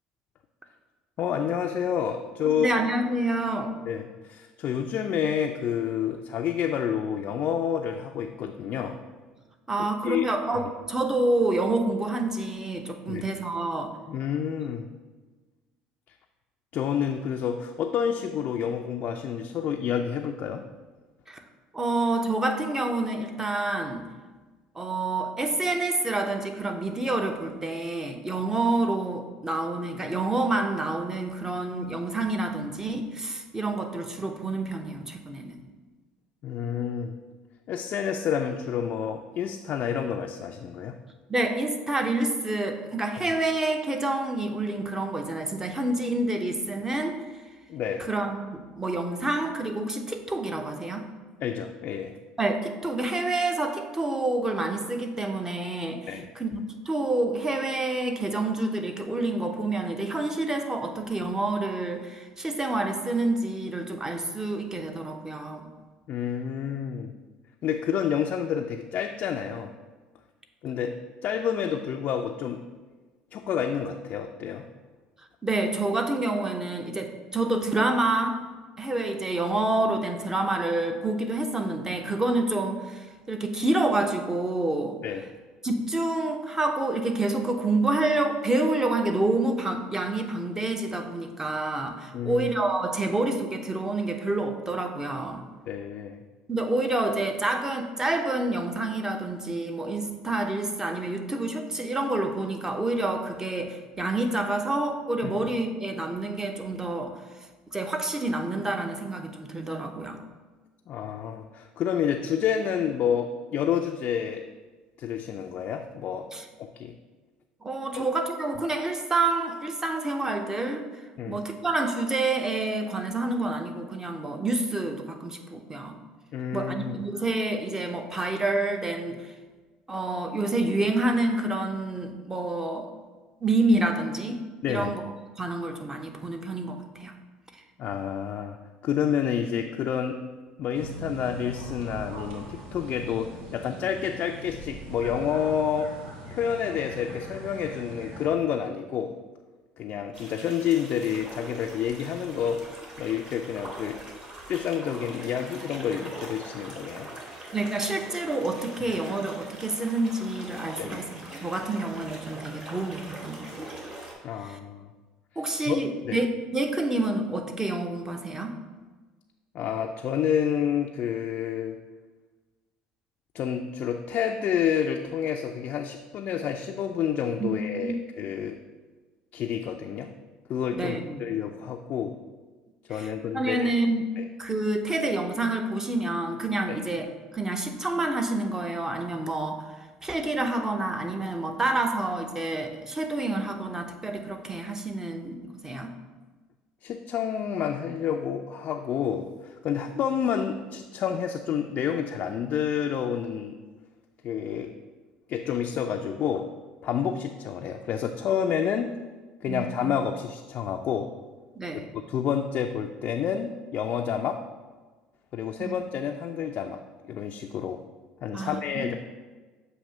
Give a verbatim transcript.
어 안녕하세요. 저 네, 안녕하세요. 네. 저 요즘에 그 자기 계발로 영어를 하고 있거든요. 아, 혹시 그러면 네. 어 저도 영어 공부한 지 조금 네. 돼서. 음. 저는 그래서 어떤 식으로 영어 공부하시는지 서로 이야기해 볼까요? 어 저 같은 경우는 일단 어 에스엔에스라든지 그런 미디어를 볼 때 영어로 나오는, 그러니까 영어만 나오는 그런 영상이라든지 이런 것들을 주로 보는 편이에요, 최근에는. 음. 에스엔에스라면 주로 뭐 인스타나 이런 거 말씀하시는 거예요? 네, 인스타 릴스, 그러니까 해외 계정이 올린 그런 거 있잖아요. 진짜 현지인들이 쓰는 네. 그런 뭐 영상, 그리고 혹시 틱톡이라고 하세요? 알죠. 예. 네, 틱톡, 해외에서 틱톡을 많이 쓰기 때문에 네. 그냥 틱톡 해외 계정주들이 이렇게 올린 거 보면 이제 현실에서 어떻게 영어를 실생활에 쓰는지를 좀 알 수 있게 되더라고요. 음. 근데 그런 영상들은 되게 짧잖아요. 근데 짧음에도 불구하고 좀 효과가 있는 것 같아요. 어때요? 네, 저 같은 경우에는 이제 저도 드라마, 해외 이제 영어로 된 드라마를 보기도 했었는데, 그거는 좀 이렇게 길어가지고 네. 집중하고 이렇게 계속 그 공부하려고, 배우려고 하는 게 너무 방- 양이 방대해지다 보니까 음. 오히려 제 머릿속에 들어오는 게 별로 없더라고요. 네. 근데 오히려 이제 작은, 짧은 영상이라든지 뭐 인스타 릴스 아니면 유튜브 쇼츠 이런 걸로 보니까 오히려 그게 양이 작아서 오히려 음. 머리에 남는 게 좀 더 이제 확실히 남는다라는 생각이 좀 들더라고요. 아, 그럼 이제 주제는 뭐 여러 주제 들으시는 거예요? 뭐, 오케이. 어, 저 같은 경우 그냥 일상, 일상생활들, 뭐 음. 특별한 주제에 관해서 하는 건 아니고 그냥 뭐 뉴스도 가끔씩 보고요. 뭐 아니면 음. 요새 이제 뭐 바이럴된, 어, 요새 유행하는 그런 뭐 밈이라든지 이런 거 네네. 관한 걸 좀 많이 보는 편인 것 같아요. 아, 그러면은 이제 그런 뭐 인스타나 릴스나 아니면 틱톡에도 약간 짧게 짧게씩 뭐 영어 표현에 대해서 이렇게 설명해 주는 그런 건 아니고 그냥 진짜 현지인들이 자기들끼리 얘기하는 거뭐 이렇게 그냥 그 일상적인 이야기 그런 걸 이렇게 들으시는 거예요. 네, 그러니까 실제로 어떻게 영어를 어떻게 쓰는지를 알 수가 네. 있어서 저 같은 경우에는 좀 되게 도움이 되거든요. 아, 저, 혹시 네. 네, 네이크님은 어떻게 영어 공부하세요? 아, 저는 그, 전 주로 테드를 통해서 그게 한 십 분에서 한 십오 분 정도의 음. 그 길이거든요. 그걸 좀 네. 들으려고 하고, 저는 근데, 그러면은 네. 그 테드 영상을 보시면 그냥 네. 이제 그냥 시청만 하시는 거예요? 아니면 뭐 필기를 하거나 아니면 뭐 따라서 이제 쉐도잉을 하거나 특별히 그렇게 하시는 거세요? 시청만 하려고 하고, 근데 한 번만 시청해서 좀 내용이 잘 안 들어오는 그게 좀 있어가지고, 반복 시청을 해요. 그래서 처음에는 그냥 자막 없이 음. 시청하고, 그리고 네. 두 번째 볼 때는 영어 자막, 그리고 세 음. 번째는 한글 자막, 이런 식으로 한 아, 삼 회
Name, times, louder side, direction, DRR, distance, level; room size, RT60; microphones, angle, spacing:
voice 1, 1.2-2.7 3.9-9.0 10.0-10.3 13.1-13.3 14.1-14.9 16.7-20.6 36.4-37.2 37.7-40.9 47.7-48.1 51.4-52.1 56.1-56.2 66.1-67.1 67.6-69.7 70.6-70.9 71.2-72.6 73.3-74.6 85.0-85.2 92.1-92.5 95.7-96.2 105.2-105.3 110.9-114.5 115.0-116.3 116.6-117.0 117.9-118.1 121.2-121.4 126.3-127.0 134.6-134.9 137.8-138.6 138.8-140.2 140.6-145.9 146.3-149.1 149.8-152.6 153.0-154.0 154.5-157.1 160.8-161.0 164.2-164.9 165.7-165.8 166.0-166.2 169.5-171.8 173.3-178.6 179.3-180.1 180.5-182.2 182.9-183.7 184.2-184.3 186.7-186.8 196.8-203.6 204.2-204.7 205.3-206.5 206.8-208.9 209.4-211.1 211.7-214.4 215.3-217.8 218.2-218.9, left 8 dB, 55° left, 3 dB, 0.4 m, -29 dB
voice 2, 2.4-3.8 9.7-14.0 21.3-21.4 21.7-24.1 24.7-35.6 41.3-47.2 48.1-51.1 52.4-65.7 75.4-78.4 78.8-85.0 85.6-95.5 96.5-107.2 107.7-110.2 116.3-116.4 117.6-120.9 121.3-126.0 126.5-129.3 129.9-132.9 133.4-134.4 134.7-135.0 135.4-137.2 157.5-163.5 164.4-164.6 165.4-168.6 177.4-178.0 180.7-181.2 183.0-183.1 183.3-187.1 187.3-195.9 209.5-209.9 211.6-211.9 215.6-215.7 218.3-219.0, right 2 dB, 15° right, 5 dB, 0.8 m, -28 dB
sound 1, 140.7-148.3, right 1 dB, 80° right, 1.3 m, -40 dB
sound 2, 150.1-164.1, right 1 dB, 35° right, 2.0 m, -42 dB
7.2 x 2.8 x 5.4 m, 1.3 s
supercardioid pair, 80°, 3 cm